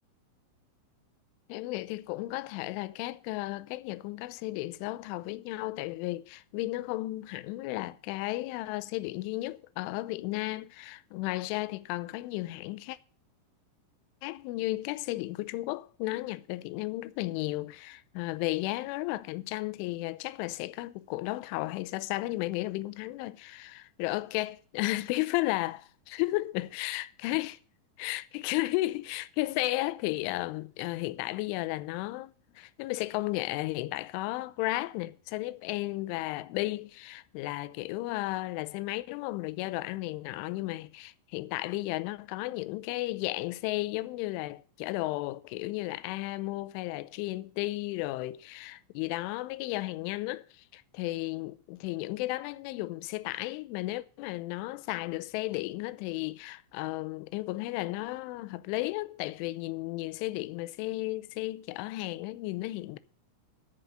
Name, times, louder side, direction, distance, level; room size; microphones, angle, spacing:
voice 1, 1.5-13.0 14.2-27.6 28.0-63.0, left 19 dB, 80° left, 3.1 m, -34 dB
13.5 x 5.3 x 8.7 m
omnidirectional pair, 5.7 m